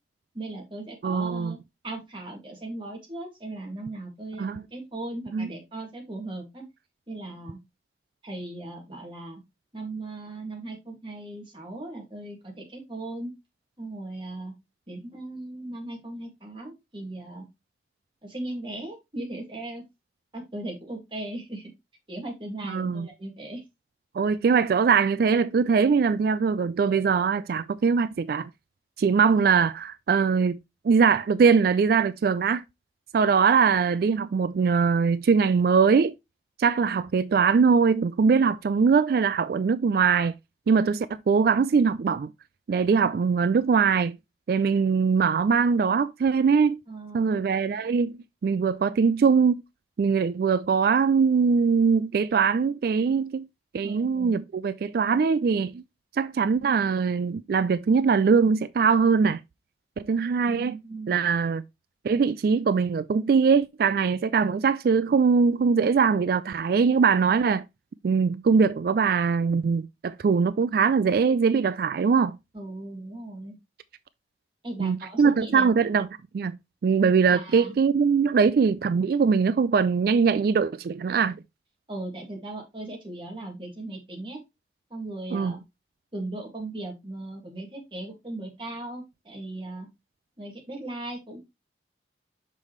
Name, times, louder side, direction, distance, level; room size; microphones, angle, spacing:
voice 1, 0.3-1.6 1.8-6.7 7.1-7.6 8.2-9.4 9.7-13.3 13.8-14.5 14.9-17.5 18.2-19.8 20.3-21.7 22.1-23.6 33.5-33.7 46.9-47.4 53.8-54.4 60.4-61.1 72.5-73.5 74.6-75.7 77.3-77.7 81.9-84.4 84.9-85.6 86.1-89.9 90.4-91.4, right 2 dB, 25° right, 2.1 m, -37 dB
voice 2, 1.0-1.6 4.4-4.6 5.3-5.5 22.7-23.1 24.1-28.5 29.0-30.6 30.8-32.6 33.1-36.1 36.6-40.3 40.7-42.3 42.7-44.2 44.5-46.8 47.1-49.6 50.0-53.5 53.7-55.8 56.1-59.4 60.0-60.7 61.1-61.6 62.0-67.6 68.0-72.4 74.8-76.1 76.3-76.6 76.8-81.4 85.3-85.5, right 5 dB, 55° right, 0.3 m, -22 dB
6.4 x 5.4 x 3.2 m
head